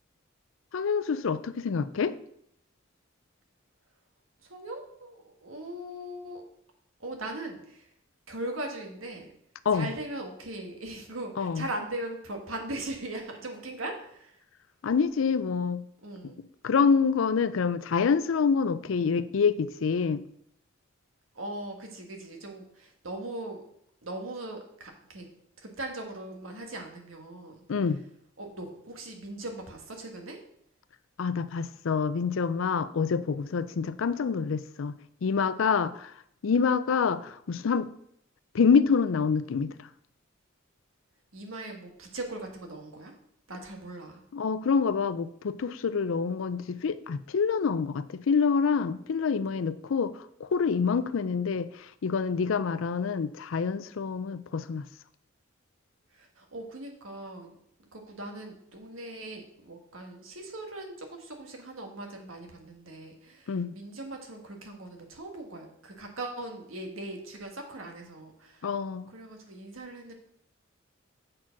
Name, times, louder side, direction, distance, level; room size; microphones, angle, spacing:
voice 1, 0.7-2.1 9.7-9.9 11.4-11.6 14.8-15.8 16.6-20.2 27.7-28.0 31.2-34.9 35.2-36.1 36.4-37.9 38.5-39.9 44.3-50.1 50.4-54.9 63.5-63.8 68.6-69.1, left 5 dB, 75° left, 0.4 m, -26 dB
voice 2, 4.4-6.4 7.0-7.9 8.3-9.3 9.7-14.4 16.0-16.4 21.3-23.6 24.0-25.3 25.6-27.6 28.4-30.4 41.3-43.1 43.5-44.2 56.1-68.7 69.1-70.1, right 1 dB, 85° right, 1.5 m, -40 dB
7.5 x 4.5 x 5.8 m
head